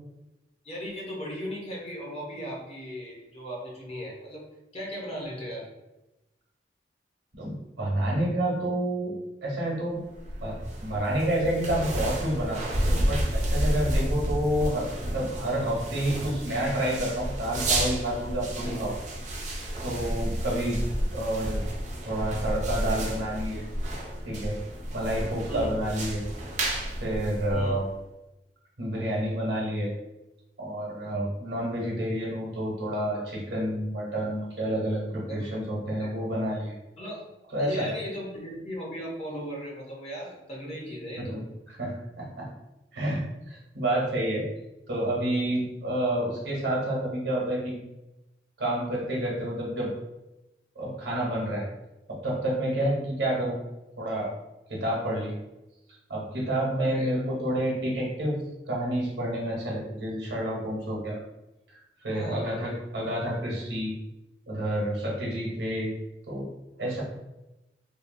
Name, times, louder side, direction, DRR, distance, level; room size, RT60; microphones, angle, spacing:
voice 1, 0.6-4.5 4.7-5.7 25.5-25.8 27.5-27.8 35.3-35.6 36.0-36.3 37.0-37.2 37.5-41.4 52.8-52.9 56.8-57.1 62.1-62.7, equal, 35° left, -3 dB, 0.7 m, -37 dB
voice 2, 7.3-9.1 9.4-10.0 10.4-10.6 10.8-18.9 19.8-20.8 21.1-21.6 22.0-23.6 24.2-24.6 24.9-26.2 27.0-27.9 28.8-29.9 30.6-36.7 37.5-37.9 41.2-41.4 41.7-42.5 42.9-44.4 44.9-47.7 48.6-49.9 50.7-51.6 52.1-53.6 54.0-54.3 54.7-55.3 56.1-58.4 58.7-61.2 61.7-63.9 64.5-65.9 66.3-66.5 66.8-67.0, right 1 dB, 75° right, -4 dB, 0.9 m, -29 dB
sound 1, 10.1-28.0, right 1 dB, 40° right, 0.5 m, -31 dB
2.7 x 2.2 x 2.6 m, 0.97 s
head